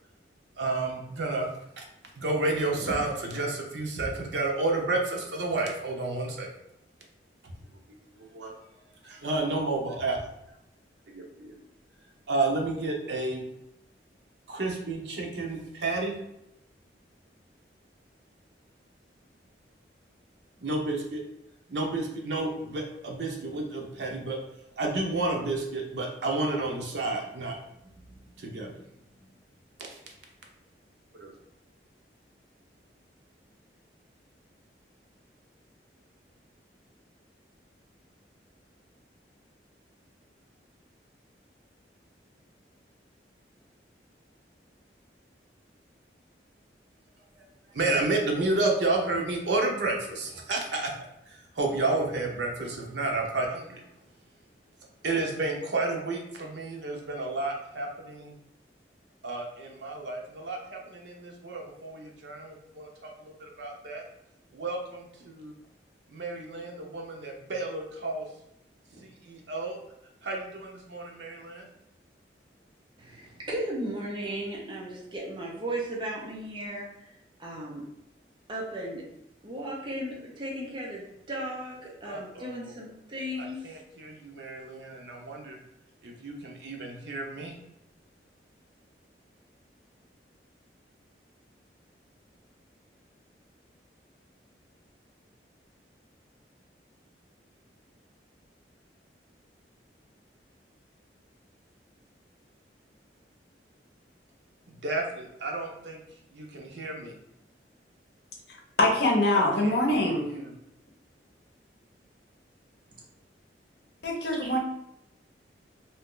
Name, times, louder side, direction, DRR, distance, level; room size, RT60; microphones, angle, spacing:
voice 1, 0.6-1.5 1.8-1.9 2.2-6.5 7.4-7.5 8.1-8.5 9.0-10.2 11.1-11.6 12.3-13.4 14.5-16.2 20.6-21.2 21.7-24.4 24.8-27.6 28.1-28.8 29.8-30.0 31.1-31.3 47.4-50.9 51.3-53.8 55.0-58.4 59.2-64.0 64.5-65.5 66.1-68.3 69.0-69.8 70.2-71.7 82.0-82.7 83.4-85.6 86.0-87.6 104.7-106.0 106.3-107.1 109.6-110.5, right 2 dB, 80° right, 0 dB, 0.7 m, -31 dB
voice 2, 73.0-77.1 77.4-77.8 78.5-79.0 79.4-83.7 114.4-114.5, right 1 dB, 25° right, -4 dB, 0.6 m, -36 dB
voice 3, 108.8-110.3 114.0-114.6, left 1 dB, 65° left, 0 dB, 0.7 m, -23 dB
2.6 x 2.3 x 3.7 m, 0.82 s
head